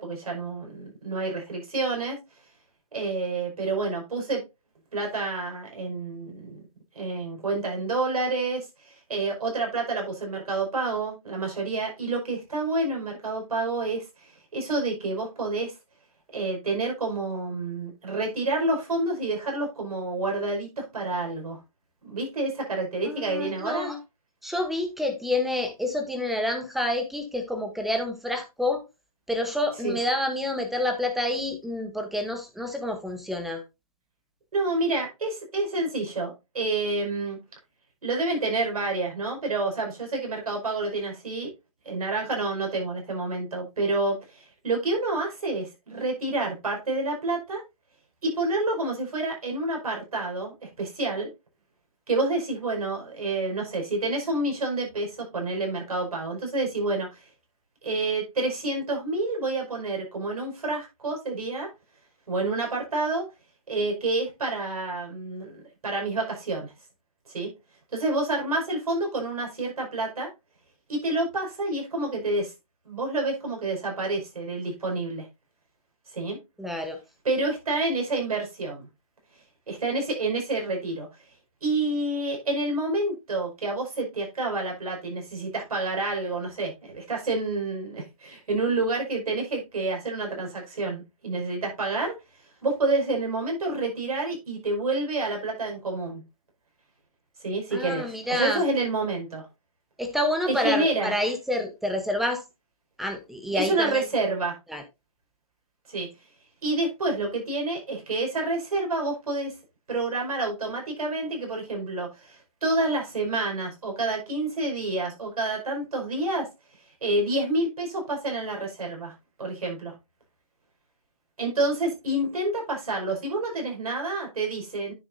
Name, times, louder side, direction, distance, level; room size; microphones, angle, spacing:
voice 1, 0.0-2.2 2.9-4.4 4.9-6.6 7.0-15.7 16.3-21.6 22.0-23.9 29.8-30.0 34.5-37.4 38.0-41.5 41.9-47.6 48.2-51.3 52.1-57.2 57.8-61.7 62.3-63.3 63.7-66.7 67.3-67.5 67.9-70.3 70.9-72.5 72.9-75.3 76.1-76.4 77.2-78.9 79.7-81.1 81.6-92.2 92.6-96.2 97.4-99.5 100.5-101.1 103.5-104.6 105.9-106.1 106.6-109.5 109.9-116.5 117.0-119.1 119.4-119.9 121.4-124.9, right 2 dB, 80° right, 5.3 m, -28 dB
voice 2, 23.0-24.0 24.4-28.8 29.3-33.6 76.6-77.0 97.7-98.6 100.0-102.4 103.0-104.1 104.7-104.8, left 1 dB, ahead, 0.8 m, -28 dB
9.7 x 7.2 x 2.5 m
hypercardioid pair, 160°, 19 cm